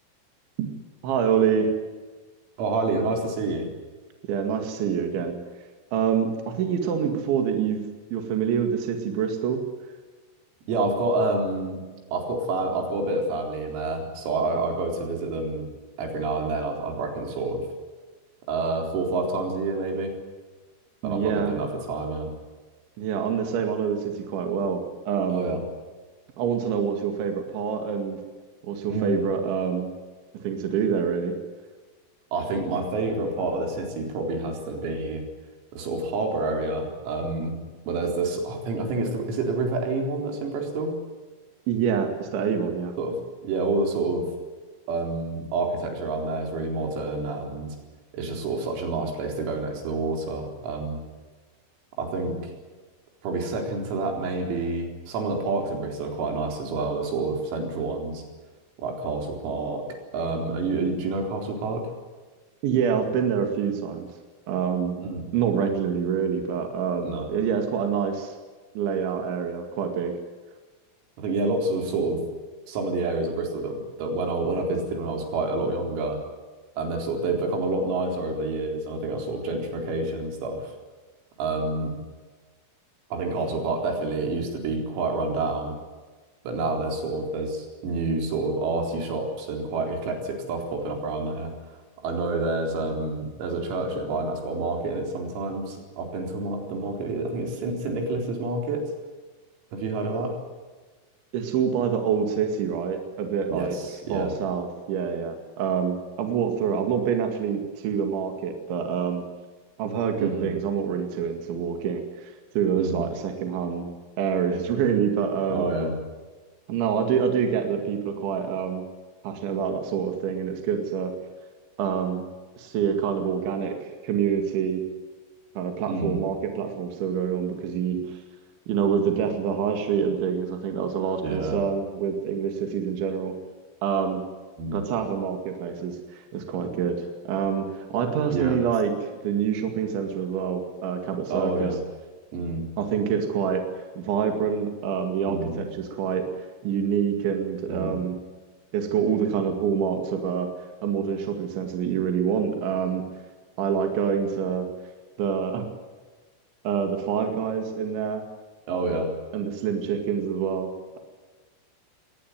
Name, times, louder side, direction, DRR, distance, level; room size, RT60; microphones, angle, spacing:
voice 1, 1.0-1.7 4.3-5.4 5.9-7.8 8.1-9.6 21.0-21.5 23.0-25.4 26.4-28.2 28.6-29.9 30.3-31.4 41.7-42.9 62.6-64.1 64.5-65.0 65.3-68.4 68.8-70.1 101.3-103.8 104.1-109.2 109.8-113.9 114.2-115.7 116.7-118.8 119.2-121.1 121.8-122.3 122.6-124.8 125.6-128.2 128.7-133.3 133.8-134.2 134.7-138.9 139.2-141.7 142.8-143.6 144.0-146.3 146.6-148.2 148.7-150.5 150.8-153.0 153.6-154.7 155.2-155.7 156.6-158.2 159.3-160.7, right 7 dB, 65° right, 4 dB, 4.4 m, -26 dB
voice 2, 2.6-3.7 10.7-11.8 12.1-15.7 16.0-17.6 18.5-20.1 21.0-22.3 25.3-25.6 28.9-29.2 32.3-35.2 35.7-37.6 37.9-41.0 43.0-43.2 43.4-44.3 44.9-47.8 48.1-51.0 52.0-52.5 53.2-58.2 58.8-59.9 60.1-61.9 65.0-65.2 67.0-67.3 71.2-72.2 72.7-76.2 76.8-80.7 81.4-82.0 83.1-85.8 86.5-91.5 92.0-98.9 99.7-100.3 103.5-104.4 110.2-110.5 112.8-113.0 115.5-115.9 125.9-126.2 131.2-131.6 134.6-134.8 138.3-138.6 141.3-141.8 142.3-142.7 145.3-145.6 147.7-148.0 158.7-159.1, right 3 dB, 85° right, 2 dB, 6.9 m, -28 dB
23.0 x 19.0 x 9.5 m, 1.3 s
omnidirectional pair, 6.0 m